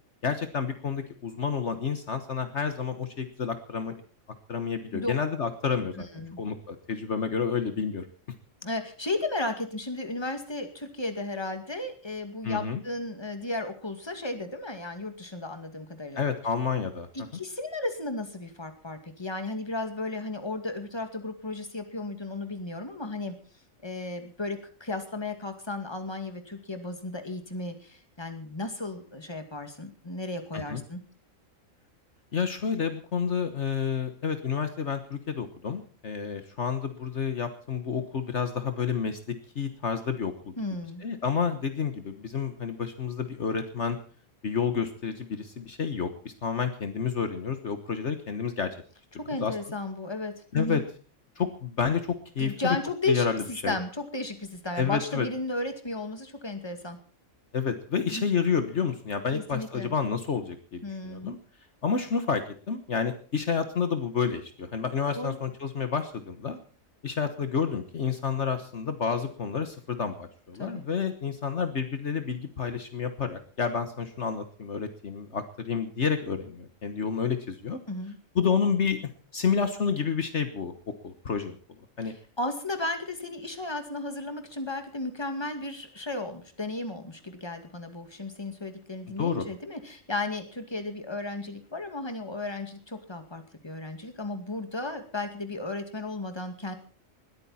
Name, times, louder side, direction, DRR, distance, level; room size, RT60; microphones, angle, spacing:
voice 1, 0.2-3.9 4.5-6.1 6.4-8.1 12.4-12.8 16.2-17.1 30.5-30.8 32.3-39.2 39.5-40.5 41.0-44.0 44.4-48.7 49.3-49.5 50.5-50.8 51.4-52.8 53.1-53.8 54.8-55.3 57.5-61.4 61.8-66.6 67.0-77.8 78.3-79.0 79.3-80.7 81.0-81.6 82.0-82.1 89.2-89.4, left 6 dB, 60° left, 8 dB, 1.5 m, -29 dB
voice 2, 8.6-16.2 17.1-23.3 23.8-31.0 40.6-41.0 49.1-50.8 52.4-57.0 58.1-58.3 59.3-59.9 60.8-61.3 65.1-65.4 70.6-70.8 77.9-78.2 82.0-96.7, left 2 dB, 20° left, 7 dB, 2.3 m, -34 dB
20.5 x 13.5 x 4.2 m, 0.41 s
omnidirectional pair, 1.4 m